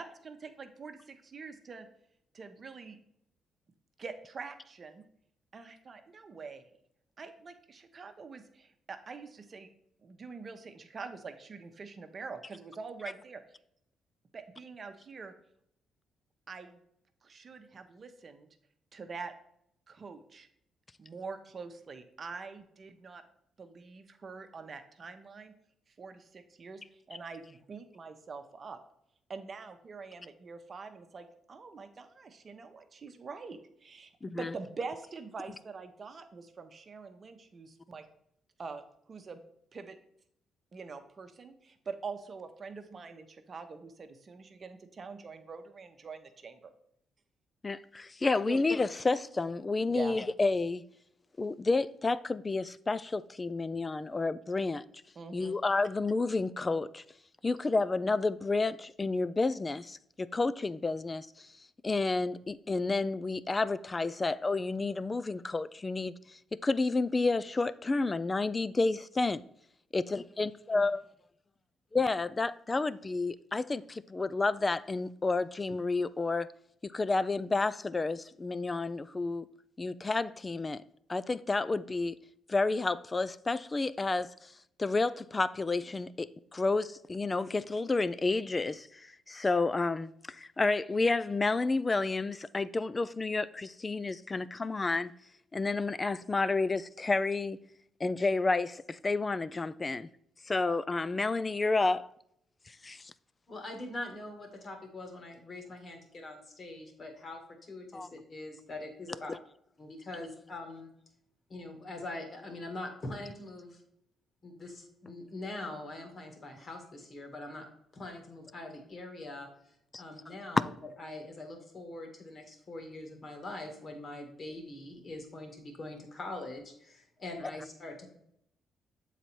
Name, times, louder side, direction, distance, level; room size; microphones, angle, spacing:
voice 1, 0.0-1.9 2.3-3.0 4.0-5.0 5.5-6.6 7.2-9.7 10.0-13.4 14.3-15.3 16.5-16.8 17.2-18.5 18.9-19.3 19.9-20.5 21.0-23.2 23.6-25.5 26.0-28.8 29.3-34.1 34.4-38.1 38.6-38.8 39.1-39.4 39.7-39.9 40.7-46.7 48.5-48.6 49.9-50.2 55.1-55.6, right 4 dB, 40° right, 0.9 m, -45 dB
voice 2, 47.6-50.8 51.4-54.8 55.3-57.0 57.4-61.5 61.8-66.1 66.5-69.4 69.9-71.0 71.9-76.5 76.8-79.5 79.8-80.8 81.1-82.2 82.5-84.3 84.8-95.1 95.5-97.6 98.0-100.1 100.5-102.1 102.7-103.1 107.9-108.1 119.9-120.0, left 3 dB, 25° left, 0.3 m, -30 dB
voice 3, 103.5-109.3 109.8-110.9 111.5-113.8 114.4-117.7 117.9-119.5 120.0-120.7 121.0-128.1, left 2 dB, 40° left, 2.0 m, -43 dB
7.5 x 4.1 x 4.4 m
cardioid pair, 90°, 0 cm